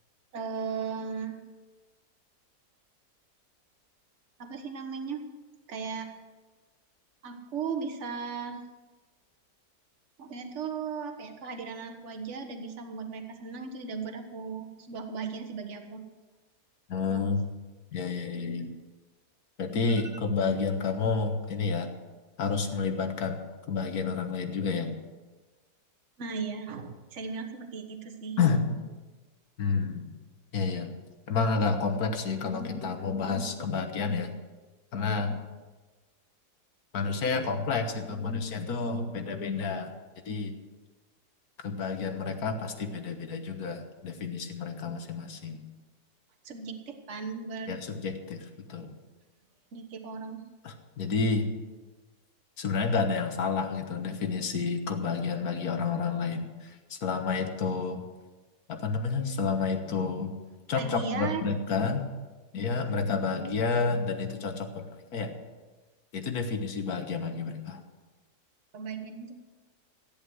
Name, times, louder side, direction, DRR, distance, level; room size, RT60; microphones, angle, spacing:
voice 1, 0.3-1.4 4.4-5.2 5.7-6.1 7.2-8.6 10.2-16.0 17.1-17.2 26.2-28.4 46.4-47.7 49.7-50.4 60.7-61.4 68.7-69.4, right 5 dB, 45° right, 5 dB, 1.5 m, -36 dB
voice 2, 16.9-17.4 17.9-18.7 19.6-21.9 22.4-23.4 23.7-24.9 28.4-28.9 29.6-30.0 30.5-30.9 31.3-34.3 34.9-35.4 36.9-39.9 40.3-40.5 41.6-45.7 47.7-48.9 50.6-51.5 52.6-56.5 56.9-58.0 58.7-60.3 60.7-62.1 62.5-64.9 65.1-65.4 66.1-67.8, left 4 dB, 65° left, 6 dB, 1.7 m, -30 dB
14.0 x 10.5 x 6.2 m, 1.3 s
omnidirectional pair, 1.8 m